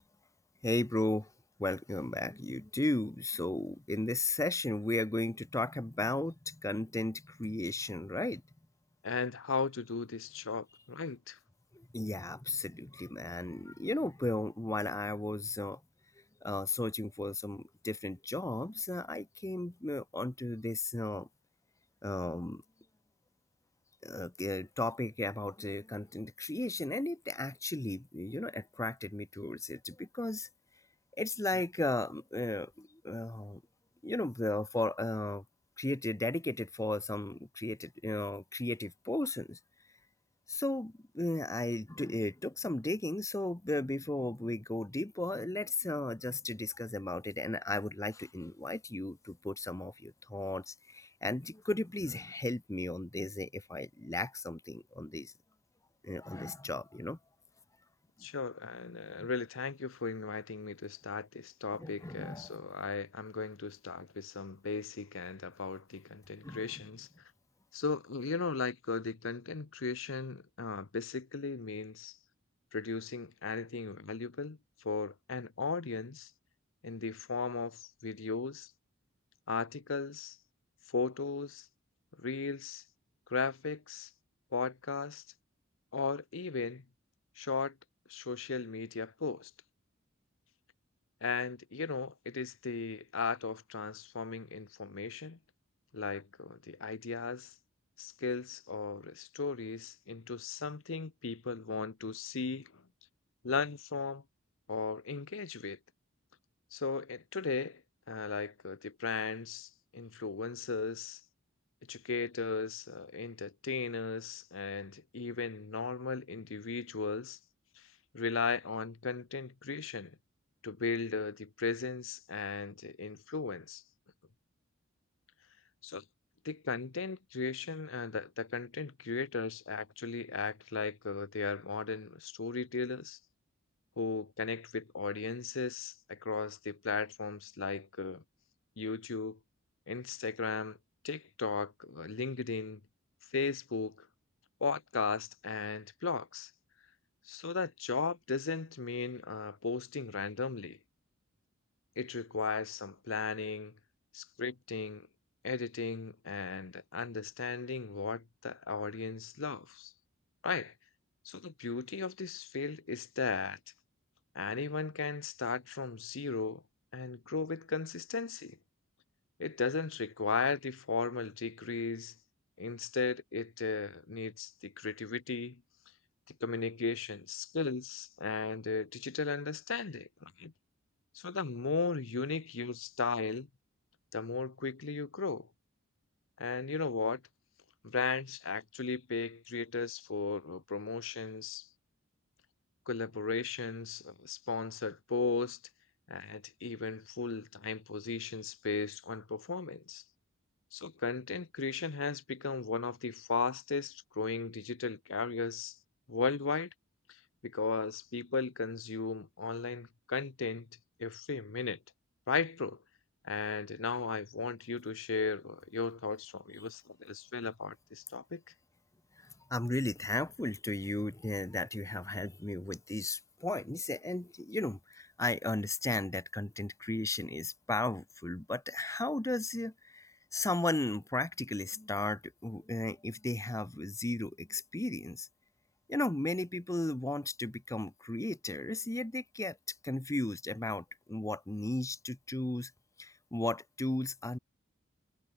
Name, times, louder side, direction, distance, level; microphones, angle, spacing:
voice 1, 0.6-1.3 1.6-8.4 11.7-15.8 16.4-21.3 22.0-22.6 24.0-30.5 31.2-33.6 34.0-35.4 35.8-39.6 40.5-55.3 56.0-57.2 59.2-59.3 61.8-62.6 66.4-66.7 219.5-235.3 235.9-242.7 243.0-244.4, left 2 dB, 15° left, 0.8 m, -35 dB
voice 2, 9.0-11.4 58.2-67.1 67.7-72.2 72.7-74.6 74.8-76.3 76.8-78.7 79.5-80.4 80.9-81.6 82.2-82.8 83.3-84.1 84.5-85.2 85.9-86.8 87.4-87.7 88.1-89.5 91.2-95.4 95.9-97.5 98.0-102.7 103.4-104.2 104.7-105.8 106.7-107.8 108.1-111.2 111.9-117.4 118.1-120.1 120.6-123.8 125.8-126.0 126.4-133.2 134.0-138.2 138.8-139.4 139.9-140.8 141.0-142.8 143.3-144.1 144.6-146.5 147.3-150.8 152.0-153.7 154.1-155.1 155.4-159.9 160.4-160.7 161.2-163.6 164.3-166.6 166.9-168.6 169.4-172.1 172.6-175.6 176.4-180.5 181.1-183.5 184.1-185.5 186.4-187.2 187.8-191.7 192.9-195.6 196.1-200.0 200.7-205.7 206.1-206.7 207.4-210.7 211.0-211.8 212.3-212.8 213.2-218.4, left 4 dB, 80° left, 0.8 m, -36 dB
head